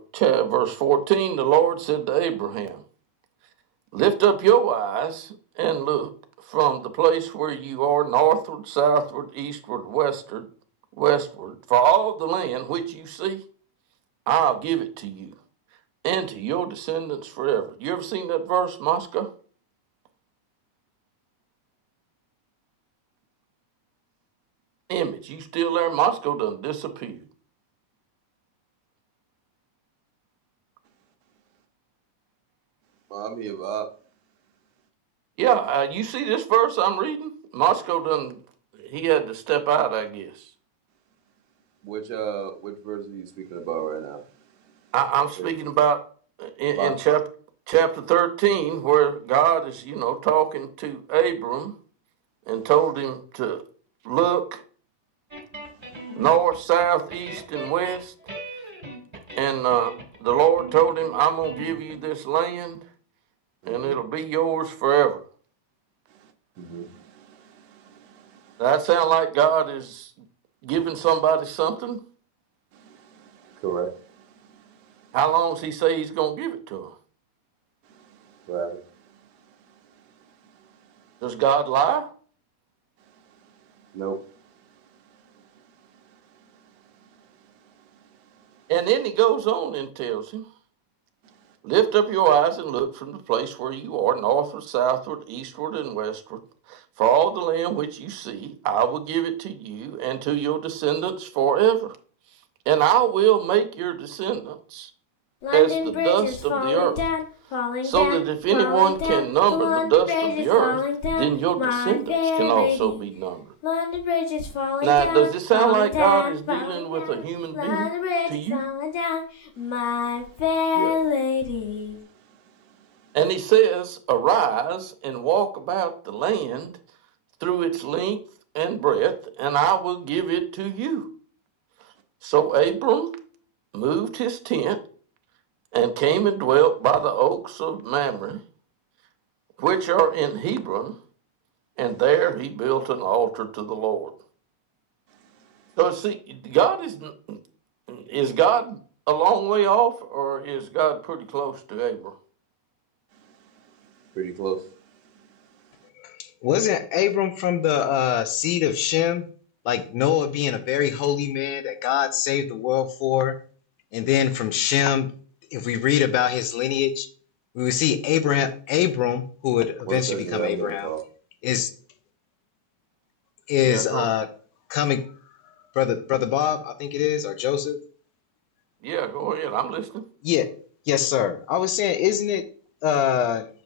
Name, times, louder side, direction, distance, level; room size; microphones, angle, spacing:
voice 1, 0.0-2.8 3.9-6.1 6.5-10.5 11.0-13.4 14.3-15.3 16.0-19.3 24.9-27.2 35.4-38.4 38.8-40.3 44.9-46.0 46.4-47.2 47.7-51.7 52.5-53.6 54.1-54.6 56.2-58.1 59.4-59.9 60.2-62.8 63.7-65.2 68.6-70.1 70.6-72.0 75.1-76.9 81.2-82.1 88.7-90.4 91.6-96.4 96.7-101.9 102.7-104.9 105.5-107.0 107.8-110.8 111.1-113.4 114.8-117.9 118.3-118.7 123.2-126.7 127.4-128.2 128.6-131.1 132.2-133.1 133.7-134.8 135.7-138.4 139.6-140.9 141.8-144.1 145.8-147.4 147.9-148.8 149.1-152.1 173.6-174.1 178.8-180.0, right 10 dB, 90° right, 2.4 m, -23 dB
voice 2, 33.1-33.9 41.8-44.2 45.4-45.5 46.8-46.9 63.6-63.9 66.1-66.3 66.6-68.6 72.7-75.1 77.9-78.8 83.9-84.2 85.3-85.4 87.1-87.3 120.7-120.9 154.1-154.7 169.9-171.0, right 8 dB, 70° right, 1.7 m, -32 dB
sound 1, 55.3-56.9 57.1-62.0, right 1 dB, 25° right, 0.8 m, -39 dB
Singing, 105.4-107.3 107.5-108.2 108.5-109.3 109.5-111.3 111.6-113.0 113.6-117.2 117.5-122.0, left 6 dB, 60° left, 1.8 m, -25 dB
voice 3, 156.0-159.3 159.7-163.4 163.9-165.1 165.5-167.1 167.6-170.9 171.4-171.7 173.5-174.3 174.7-175.1 175.7-177.8 180.2-180.5 180.9-182.4 182.8-183.5, left 10 dB, 80° left, 2.0 m, -23 dB
7.7 x 5.9 x 2.6 m
omnidirectional pair, 3.8 m